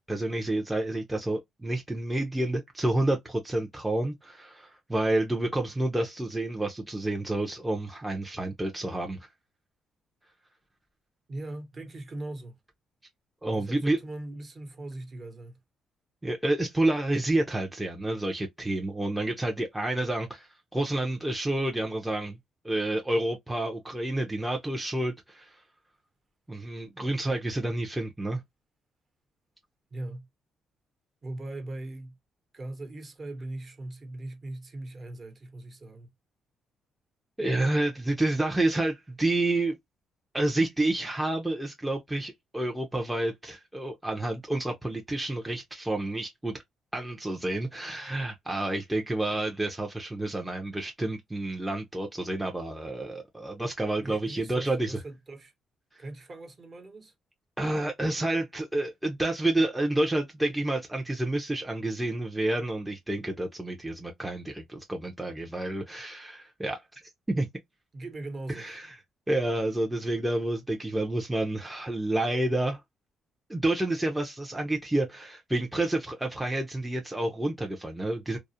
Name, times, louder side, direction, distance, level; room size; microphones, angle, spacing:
voice 1, 0.1-9.2 13.4-14.0 16.2-22.4 22.6-25.6 26.5-28.4 37.4-39.8 40.3-46.6 46.9-55.0 55.9-56.0 57.6-67.0 67.3-67.5 68.5-69.0 69.3-72.8 73.5-78.4, right 1 dB, 10° right, 0.6 m, -29 dB
voice 2, 11.3-12.6 13.5-15.6 29.9-30.3 31.2-32.2 32.5-36.1 54.0-55.5 56.0-57.1 67.9-68.7, right 2 dB, 35° right, 1.0 m, -40 dB
2.3 x 2.0 x 2.7 m
cardioid pair, 90°, 0 cm